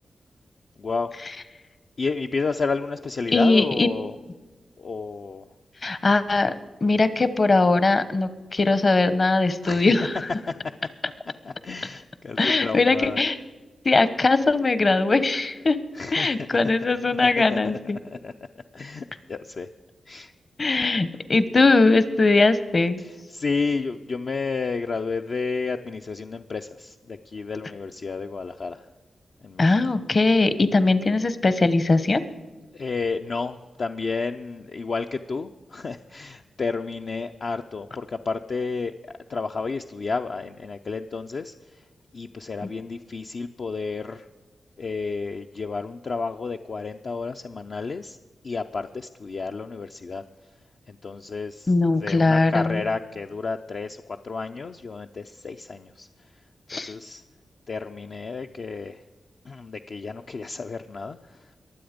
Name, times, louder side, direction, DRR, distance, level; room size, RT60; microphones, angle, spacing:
voice 1, 0.8-1.1 2.0-4.1 4.8-5.4 9.6-9.9 10.5-10.6 11.4-13.2 15.9-16.5 17.2-17.8 18.0-18.3 18.7-19.7 20.1-20.3 23.0-28.9 29.4-29.6 32.7-38.9 39.3-41.8 42.1-44.3 44.8-48.2 48.4-50.2 50.9-51.7 52.0-56.1 56.7-57.2 57.7-59.0 59.4-61.5, left 4 dB, 55° left, 5 dB, 0.5 m, -31 dB
voice 2, 3.3-3.9 5.8-6.5 6.8-10.1 12.4-13.4 13.8-15.8 16.1-18.0 20.6-23.0 29.6-32.2 42.6-42.7 51.7-52.8 56.7-56.9, left 3 dB, 40° left, 14 dB, 0.9 m, -20 dB
22.5 x 7.8 x 5.1 m, 1.3 s
wide cardioid pair, 90°, 0 cm